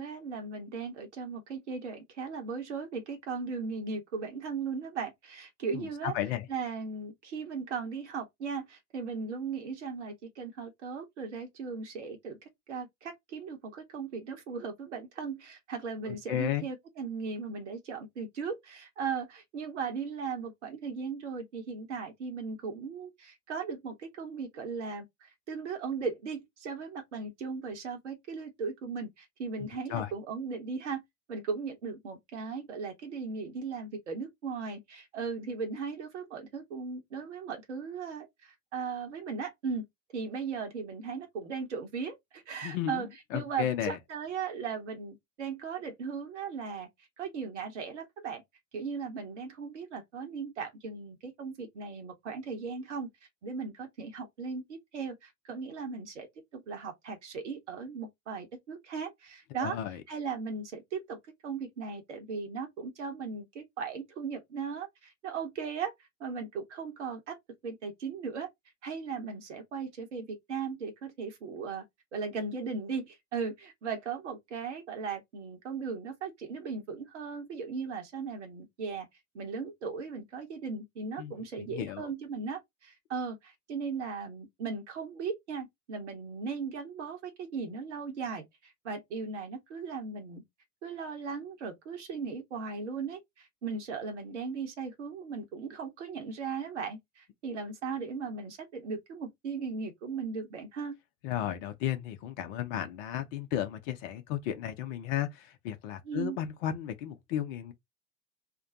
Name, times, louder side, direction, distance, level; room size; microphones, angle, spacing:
voice 1, 0.0-6.1 6.5-31.0 31.3-39.8 40.1-43.1 43.3-46.9 47.2-48.4 48.7-53.1 53.4-56.3 56.5-59.8 60.1-61.2 61.4-67.4 67.6-68.5 68.8-71.8 72.1-79.1 79.3-90.4 90.8-101.0 106.0-106.4, right 5 dB, 70° right, 0.9 m, -37 dB
voice 2, 5.7-6.5 16.1-16.7 29.9-30.1 42.6-44.0 59.6-60.0 81.2-81.3 81.6-82.1 101.2-107.7, left 11 dB, 50° left, 0.7 m, -34 dB
2.5 x 2.2 x 3.9 m
figure-of-eight pair, 75°, 37 cm